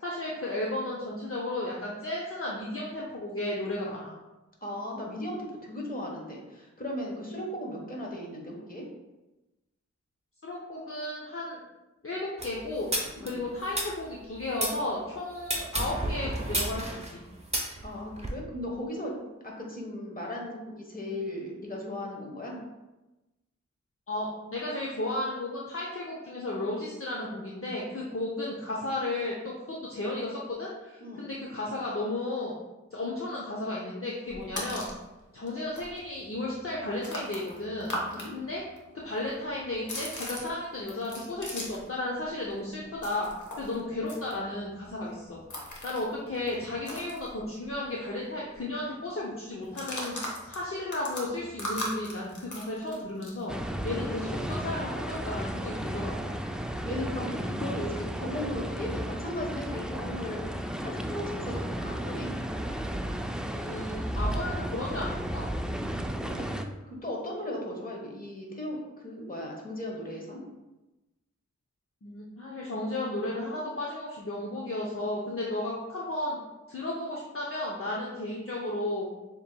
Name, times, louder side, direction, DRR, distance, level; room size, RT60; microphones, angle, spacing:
voice 1, 0.0-4.1 10.4-11.6 12.0-12.9 13.2-17.2 24.1-32.5 32.9-34.9 35.3-38.6 39.0-45.4 45.8-56.3 63.5-65.4 72.0-76.4 76.7-79.1, left 2 dB, 50° left, -4 dB, 0.7 m, -34 dB
voice 2, 4.6-8.8 13.1-13.4 17.8-19.1 19.4-22.6 31.0-31.3 38.1-38.3 56.8-60.6 60.8-62.3 66.2-66.6 66.8-70.4, left 1 dB, 30° left, -2 dB, 1.2 m, -37 dB
sound 1, 12.4-14.8 15.4-18.3, right 1 dB, 20° right, 0.9 m, -32 dB
sound 2, 34.3-35.0 35.5-35.6 35.8-38.3 38.5-42.0 42.2-47.9 48.1-48.3 48.5-48.9 49.6-53.4, left 1 dB, 80° left, 1.0 m, -39 dB
sound 3, 53.5-66.7, right 1 dB, 5° right, 0.3 m, -33 dB
7.0 x 3.0 x 2.2 m, 1.0 s
wide cardioid pair, 45°, 30 cm